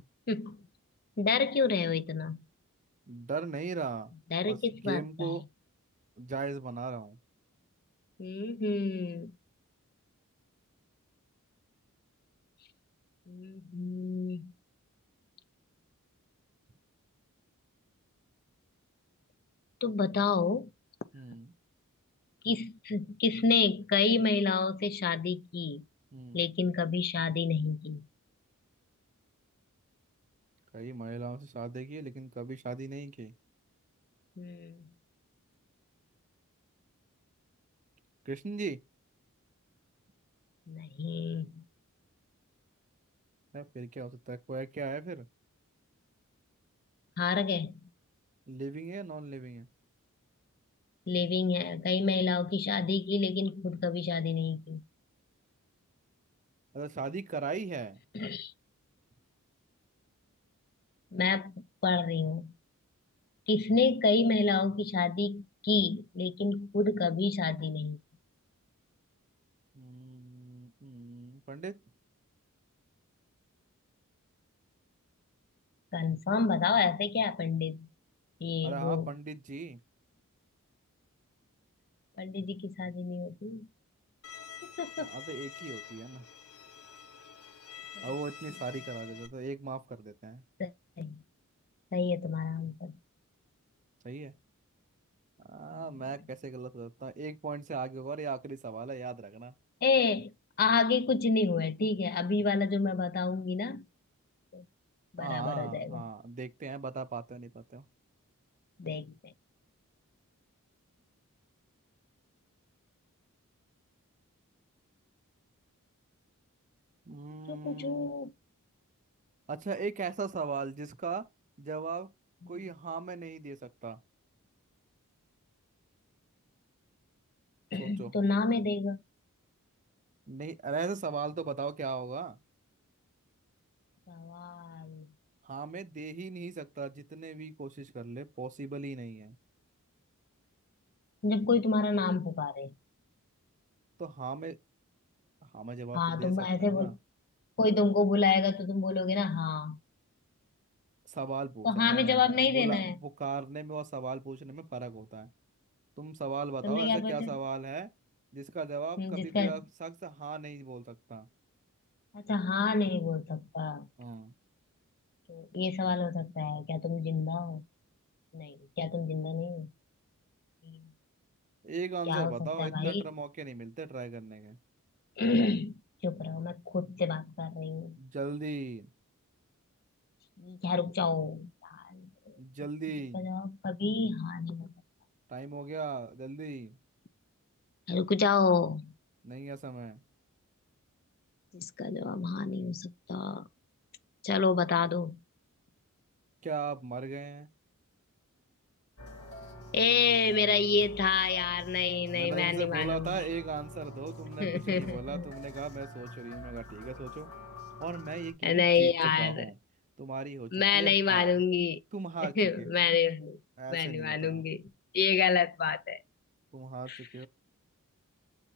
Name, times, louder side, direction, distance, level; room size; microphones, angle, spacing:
voice 1, 0.3-0.6 1.2-2.4 4.3-5.4 8.2-9.3 13.3-14.5 19.8-20.7 22.4-25.8 26.3-28.1 34.4-34.9 40.7-41.6 47.2-47.7 51.1-54.8 58.1-58.5 61.1-62.5 63.5-68.0 75.9-77.9 78.4-79.1 82.2-83.7 84.8-85.1 88.0-88.1 90.6-90.7 91.0-91.2 91.9-93.0 95.7-95.8 99.8-100.3 100.6-103.8 104.5-104.6 105.1-106.0 108.8-109.3 117.5-118.3 127.7-129.0 134.1-135.1 141.2-142.7 145.9-147.0 147.6-149.8 151.6-152.9 156.6-157.3 159.0-159.6 162.1-163.9 165.3-167.6 168.3-169.7 170.6-170.9 172.1-173.0 175.2-175.8 176.0-178.0 180.4-182.4 183.1-184.7 187.9-188.9 191.5-193.5 194.2-195.2 199.7-203.2 204.4-205.3 208.4-209.5 210.5-211.8 212.2-213.4 213.7-216.0 216.9-217.0, left 5 dB, 45° left, 0.6 m, -29 dB
voice 2, 3.1-4.1 4.5-5.4 6.2-7.2 21.1-21.5 26.1-26.4 30.7-33.3 38.3-38.8 43.5-45.3 48.5-49.7 56.7-58.0 69.7-71.8 78.6-79.8 85.0-86.2 88.0-90.4 94.0-94.3 95.4-99.5 105.2-107.8 117.1-118.1 119.5-121.3 121.6-122.1 122.5-124.0 127.8-128.2 130.3-132.4 135.4-139.4 144.0-144.6 145.5-146.9 151.1-155.3 156.0-157.9 158.3-161.3 164.0-164.3 171.6-174.6 178.0-178.9 182.4-183.3 185.3-186.8 189.2-190.0 196.4-197.5 202.1-207.3 207.8-209.6 210.0-211.3 211.9-212.7 213.6-214.4 216.5-217.3, right 4 dB, 35° right, 0.5 m, -38 dB
Bowed string instrument, 84.2-89.3, left 8 dB, 65° left, 1.0 m, -47 dB
sound 1, 199.0-208.3, left 1 dB, 85° left, 2.0 m, -46 dB
7.9 x 4.3 x 2.8 m
head